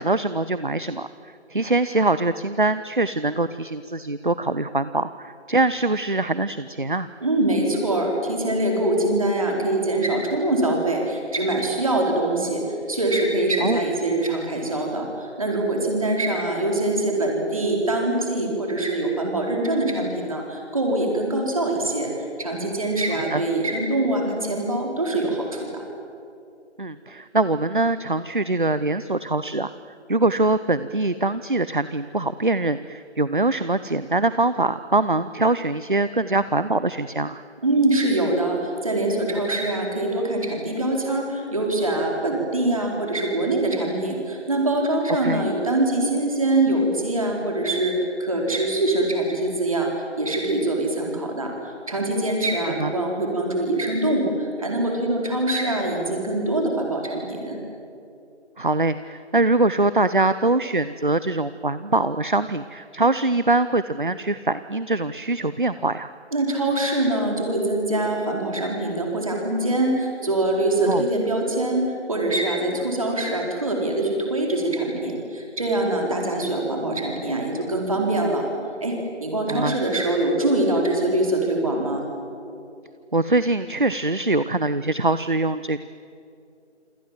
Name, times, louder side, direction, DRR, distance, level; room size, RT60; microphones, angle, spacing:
voice 1, 0.0-7.1 13.6-13.8 23.3-23.4 26.8-29.7 30.1-37.4 45.2-45.4 52.6-52.9 58.6-66.1 70.9-71.0 76.2-76.4 79.5-79.8 83.1-85.8, right 2 dB, 45° right, 14 dB, 0.7 m, -23 dB
voice 2, 7.2-12.6 12.9-22.1 22.4-25.8 37.6-49.9 50.2-51.5 51.9-57.6 66.3-71.8 72.1-78.5 78.8-82.1, right 2 dB, 30° right, 0 dB, 4.3 m, -23 dB
28.0 x 23.5 x 7.7 m, 2.6 s
figure-of-eight pair, 170°, 35 cm